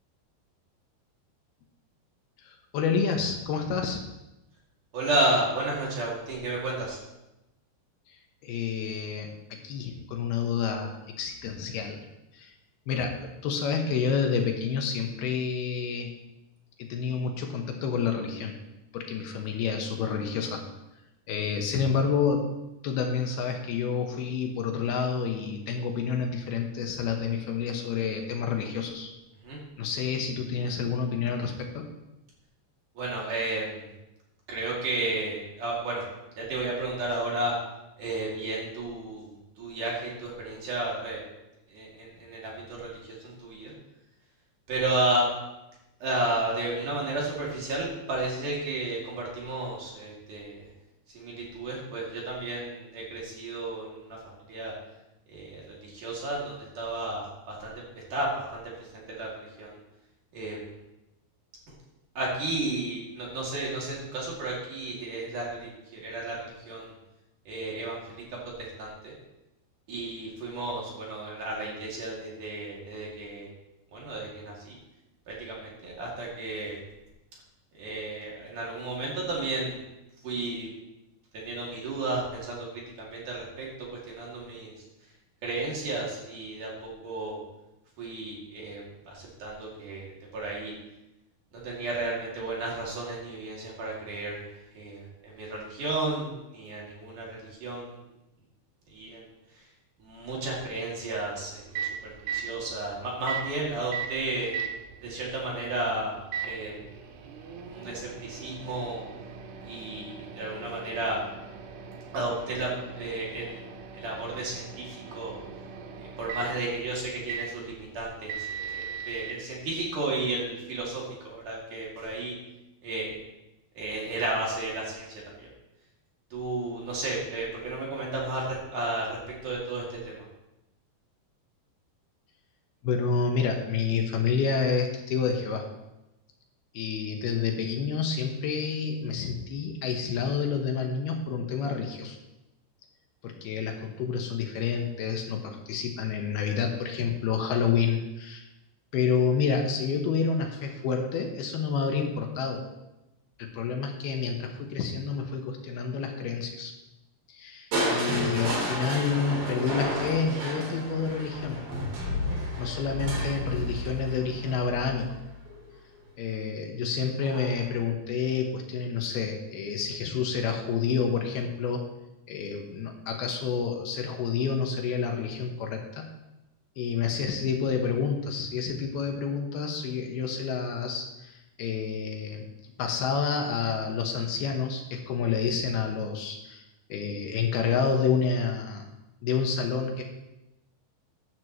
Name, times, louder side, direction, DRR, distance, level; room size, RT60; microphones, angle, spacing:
voice 1, 2.4-4.0 8.4-12.0 12.3-12.5 12.9-16.1 16.8-18.5 18.9-20.6 21.3-22.4 22.8-29.1 29.8-31.9 132.8-135.6 136.7-142.2 143.2-148.4 148.9-152.6 153.4-156.7 157.3-161.6 162.6-165.1 166.2-171.8 172.3-176.1 176.8-182.4 182.8-186.6 186.9-188.8 189.2-190.0, left 6 dB, 70° left, 3 dB, 2.6 m, -29 dB
voice 2, 4.9-7.0 29.4-29.6 32.9-33.9 34.5-36.0 36.4-37.5 38.0-41.2 41.7-43.7 44.7-45.2 46.0-50.7 51.1-54.2 54.5-54.7 55.3-57.8 58.1-58.6 58.9-59.8 60.3-60.6 62.1-66.9 67.5-68.2 68.6-69.1 69.9-73.5 73.9-74.8 75.3-76.8 77.7-79.8 80.2-80.7 81.3-83.7 84.1-84.7 85.4-87.4 88.0-90.0 90.3-90.7 91.5-94.4 94.7-98.0 98.9-99.2 100.0-101.6 102.0-104.6 105.0-106.7 107.7-109.0 109.6-111.2 112.1-113.6 113.9-115.4 116.0-122.3 122.8-123.2 123.7-125.5 126.3-130.2, right 2 dB, 50° right, -4 dB, 3.4 m, -33 dB
Microwave oven, 101.4-119.4, right 7 dB, 90° right, 3.5 m, -39 dB
Crushing, 157.7-165.7 167.2-167.7 168.2-168.3, equal, 65° right, 6.0 m, -32 dB
14.0 x 11.0 x 3.0 m, 0.95 s
omnidirectional pair, 5.5 m